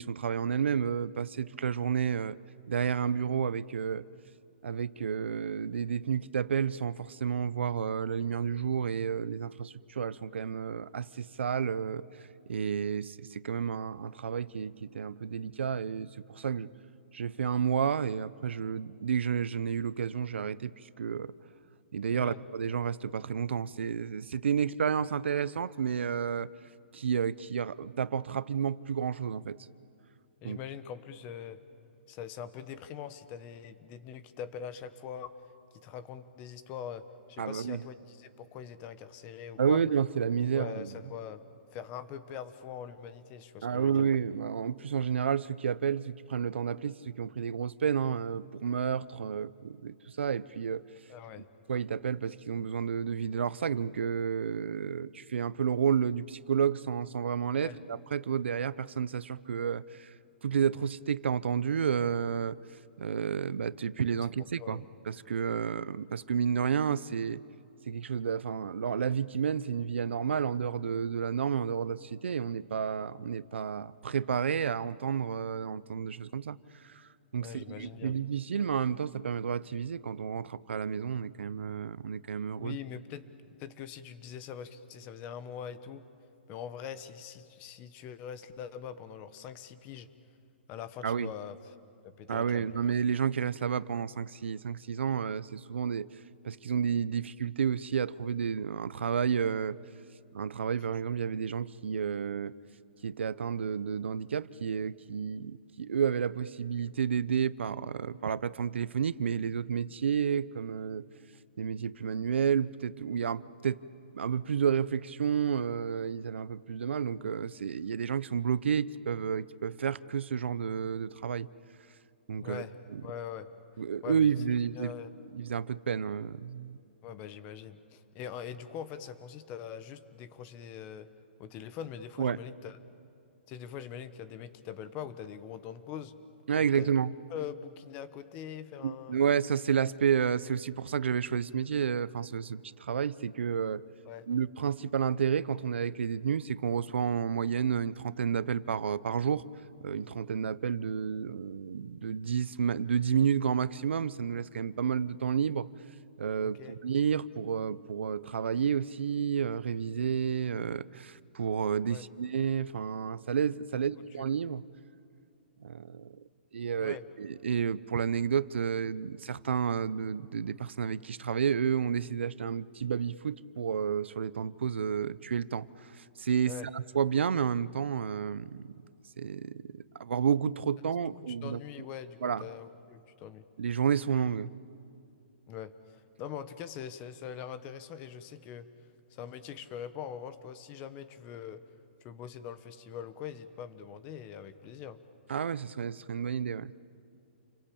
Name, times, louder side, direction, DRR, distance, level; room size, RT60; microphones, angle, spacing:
voice 1, 0.0-2.4 2.7-4.1 4.6-12.0 12.5-16.7 17.1-21.3 21.9-26.5 26.9-29.6 30.4-30.6 37.4-37.8 39.6-40.9 43.6-50.8 51.7-60.1 60.4-62.6 63.0-67.4 67.9-76.6 76.8-77.0 77.3-82.8 91.0-91.3 92.3-96.1 96.4-99.8 100.3-102.5 103.0-111.0 111.6-113.8 114.1-121.5 122.3-122.6 122.9-123.0 123.8-124.9 125.3-126.8 132.2-132.4 136.5-137.1 138.8-143.8 144.3-149.4 149.8-155.7 156.2-164.6 165.6-166.2 166.5-175.7 176.0-178.7 179.2-181.6 182.2-182.4 183.6-184.5 195.3-196.7, right 7 dB, 85° right, 18 dB, 0.7 m, -31 dB
voice 2, 30.4-31.6 32.1-35.3 35.7-39.8 40.5-41.4 41.7-44.1 51.1-51.5 57.6-57.8 64.6-64.8 77.4-78.1 82.6-83.3 83.6-86.0 86.5-90.1 90.7-91.8 92.0-92.8 122.4-122.7 123.0-123.5 124.0-125.1 127.0-131.1 131.4-132.8 133.5-136.1 136.5-136.9 137.3-139.2 144.1-144.3 156.4-156.8 161.8-162.0 163.7-163.8 164.2-164.3 166.8-167.0 176.4-176.7 181.1-183.4 185.5-188.7 189.1-191.6 192.0-195.0, left 8 dB, 25° left, 12 dB, 1.2 m, -43 dB
29.0 x 23.0 x 8.6 m, 2.5 s
hypercardioid pair, 160°, 6 cm